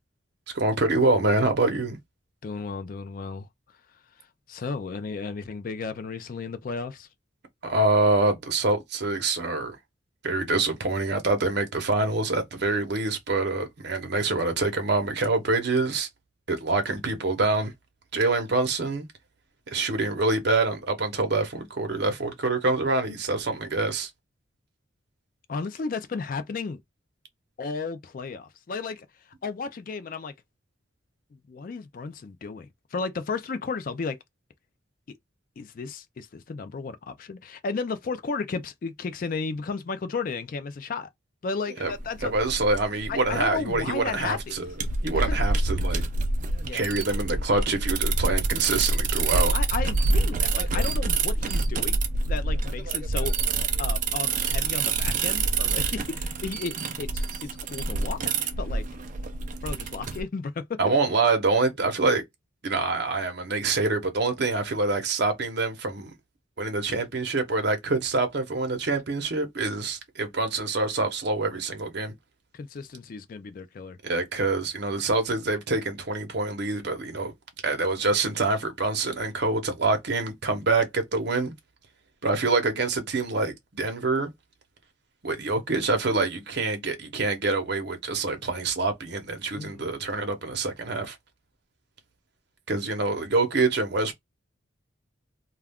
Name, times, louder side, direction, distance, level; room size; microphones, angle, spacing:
voice 1, 0.5-2.0 7.6-9.8 10.2-16.1 16.5-17.7 18.1-19.1 19.7-24.1 41.8-41.9 42.2-44.7 45.0-46.0 46.7-49.5 60.8-62.2 62.6-66.1 66.6-72.1 74.0-77.3 77.6-81.5 82.2-84.3 85.2-91.2 92.7-94.1, right 3 dB, 55° right, 0.8 m, -26 dB
voice 2, 2.4-3.5 4.5-7.1 25.5-26.8 27.6-29.1 29.4-30.3 31.5-34.2 35.6-41.1 41.4-42.3 43.1-44.5 45.3-45.4 46.7-46.9 49.3-53.3 53.8-57.3 57.6-59.0 59.6-60.8 72.5-74.0 89.5-89.8, left 4 dB, 45° left, 0.3 m, -34 dB
sound 1, 41.9-60.2, right 3 dB, 40° right, 0.4 m, -27 dB
2.3 x 2.2 x 3.4 m
head